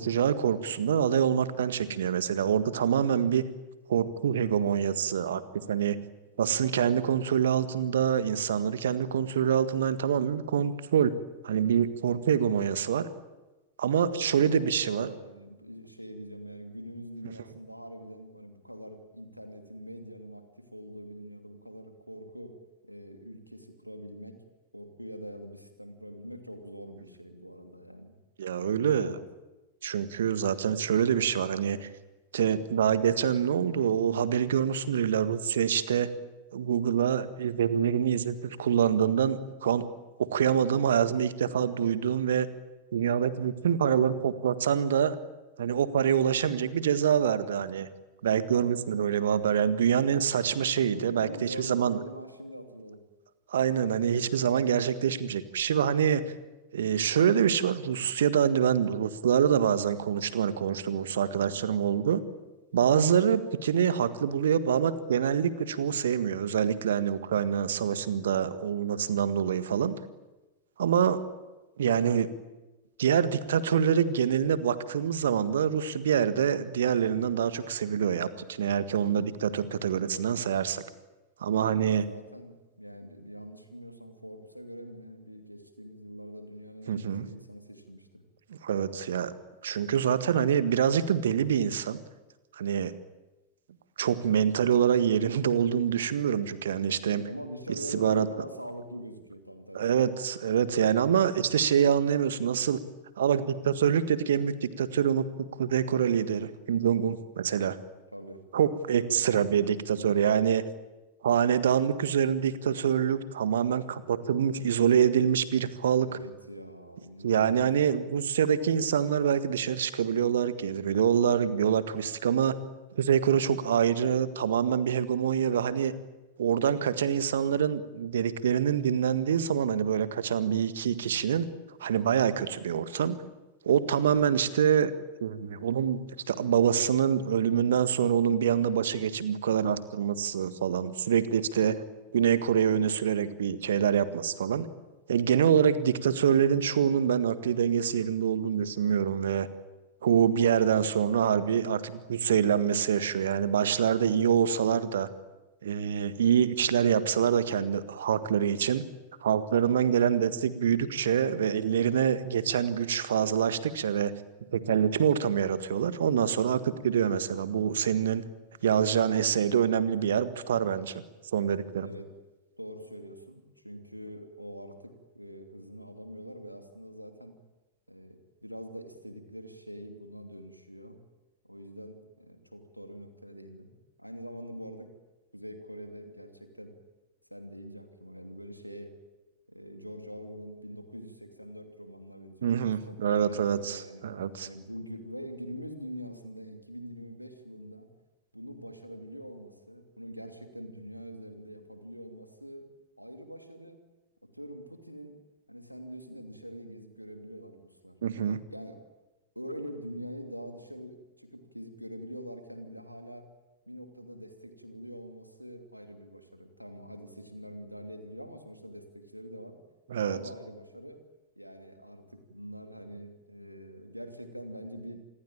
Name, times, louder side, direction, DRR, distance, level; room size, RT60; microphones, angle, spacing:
voice 1, 0.0-3.4 3.9-5.4 5.7-6.0 6.4-11.1 11.4-13.1 13.8-15.1 28.4-29.1 29.8-31.9 32.3-36.1 36.5-39.9 40.2-42.5 42.9-45.1 45.6-47.9 48.2-52.0 53.5-56.2 56.7-62.2 62.7-70.0 70.8-71.2 71.8-72.3 73.0-80.8 81.4-82.0 86.9-87.3 88.6-89.3 89.6-92.0 92.6-92.9 94.0-97.2 97.9-98.3 99.7-102.8 103.2-107.8 108.5-110.6 111.2-116.1 117.2-122.6 122.9-125.9 126.4-131.5 131.8-133.2 133.6-134.9 135.2-136.0 136.3-141.8 142.1-144.7 145.1-149.5 150.0-155.1 155.6-158.8 159.2-164.1 164.5-168.2 168.6-171.0 171.3-171.9 192.4-194.5 208.0-208.4 219.9-220.2, right 8 dB, 65° right, 14 dB, 1.6 m, -25 dB
voice 2, 14.0-22.5 22.8-24.4 24.7-28.2 28.6-29.2 50.8-53.0 81.8-88.2 97.3-99.8 108.1-108.4 109.0-109.3 116.0-118.1 171.8-172.1 172.6-177.4 177.9-181.0 181.4-183.7 184.0-184.9 185.3-186.8 187.3-188.9 189.5-194.1 194.4-197.9 198.3-202.7 203.0-203.8 204.2-205.2 205.5-208.0 208.5-208.8 209.3-213.3 213.7-219.6 220.1-221.0 221.4-225.0, equal, 90° right, 6 dB, 2.9 m, -43 dB
27.0 x 20.5 x 8.8 m, 1.1 s
figure-of-eight pair, 90°, 0 cm